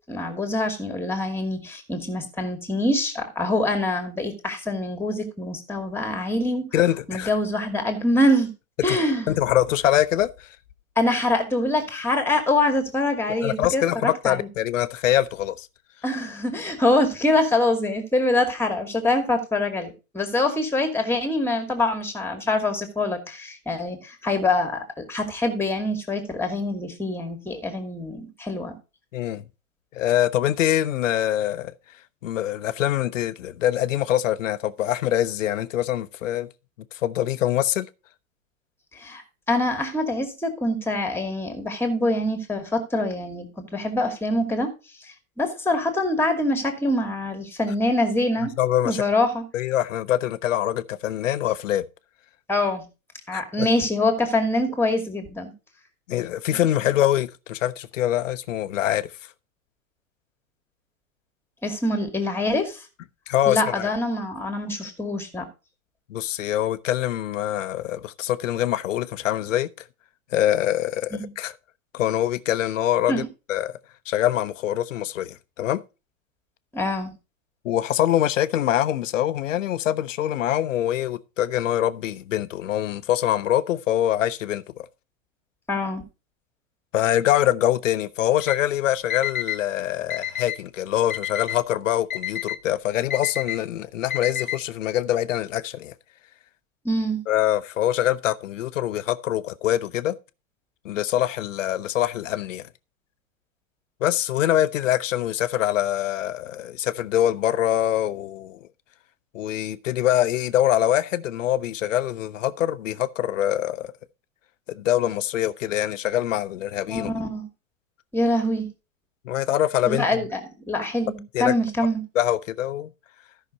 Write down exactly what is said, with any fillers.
مع جوزها عشان يقول لها يعني انتي ما استنتنيش، اهو انا بقيت احسن من جوزك بمستوى بقى عالي كده انت ومتجوز واحدة اجمل. انت انت ما حرقتوش عليا كده. انا حرقته لك حرقة، اوعى تتفرج عليه، انا انت خلاص كده كده اتفرجت اتفرجت عليه عليه. تقريبا، انا تخيلته خلاص. هو كده خلاص يعني الفيلم ده اتحرق، مش هتنفع تتفرج عليه. بس هو فيه شوية أغاني ما طبعا مش ع- مش عارفة أوصفها لك يعني. هيبقى هتحب يعني شوية الأغاني اللي فيه، يعني فيه أغاني حلوة. امم آه طب انت ايه م- م- الافلام اللي انت ده القديمه خلاص عرفناها. طب احمد عز يعني انت مثلا ف- بتفضليه كممثل؟ أنا أحمد عز كنت ع- يعني بحبه يعني في فترة، يعني كنت بحب أفلامه كده. بس صراحة بعد مشاكله مع الفنانة زينة بنسمع بقى مشاكل. بصراحة. ايوه احنا دلوقتي بنتكلم عن راجل كفنان وافلام. اه ع- ماشي، هو كفنان كويس جدا. إيه، في فيلم حلو قوي كنت مش عارف انت شفتيه ولا لا، اسمه لا عارف. اسمه العارف؟ اه اسمه لا لا ده عارف. انا ما انا ما شفتهوش، لا. بص هو بيتكلم آه، باختصار كده من غير ما احرقهولك، مش عامل زيك. آه، كان هو بيتكلم ان هو راجل آه، شغال مع المخابرات المصريه، تمام. اه. وحصل له مشاكل معاهم بسببهم يعني، وساب الشغل معاهم وايه، واتجه ان هو يربي بنته، ان هو منفصل عن مراته فهو عايش لبنته بقى. اه. فهيرجعوا يرجعوه تاني، فهو شغال ايه بقى، شغال آه، هاكينج، اللي هو شغال هاكر بقى وكمبيوتر وبتاع. فغريب اصلا ان إن احمد عز يخش في المجال ده بعيد عن الاكشن يعني. امم. ف- فهو شغال بتاع كمبيوتر وبيهكر واكواد وكده، لصالح ال- لصالح الامن يعني. بس وهنا بقى يبتدي الاكشن، ويسافر على يسافر دول بره و... ويبتدي بقى ايه، يدور على واحد ان هو بيشغل هاكر بيهكر آه، الدولة المصرية وكده يعني، شغال مع الارهابيين وكده. اه يا لهوي. وهيتعرف على بنت لا ال- لا حلو، هناك كمل كمل. بحبها وكده و...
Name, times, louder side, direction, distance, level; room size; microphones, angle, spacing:
voice 1, 0.1-6.7 7.1-8.5 8.8-9.4 11.0-14.5 16.0-28.8 38.9-39.2 39.5-44.7 45.0-48.5 48.8-49.4 52.5-52.8 53.3-55.5 61.6-62.9 63.5-65.4 71.1-71.3 73.1-73.2 76.7-77.1 85.7-86.0 96.8-97.2 116.9-117.5 118.1-118.7 119.9-120.4 120.7-122.0, left 1 dB, 5° left, 2.4 m, -24 dB
voice 2, 6.7-7.3 8.9-9.0 9.3-10.5 13.4-15.7 29.1-29.4 29.9-31.7 32.2-36.5 36.9-37.9 48.6-49.0 49.5-51.9 53.3-53.7 56.1-59.1 63.3-63.9 66.1-69.7 70.3-71.5 71.9-73.2 73.5-73.7 74.1-75.8 77.6-84.9 86.9-95.9 97.3-100.2 100.8-102.7 104.0-108.7 109.3-113.9 114.7-117.1 119.2-120.0 121.3-121.5 122.1-122.9, left 12 dB, 65° left, 0.8 m, -24 dB
Alarm, 88.4-88.6 89.1-89.6 90.1-90.6 91.1-91.6 92.1-92.6 93.1-93.6 94.1-94.6, left 11 dB, 90° left, 1.0 m, -29 dB
13.5 x 6.0 x 4.0 m
hypercardioid pair, 105°, 41 cm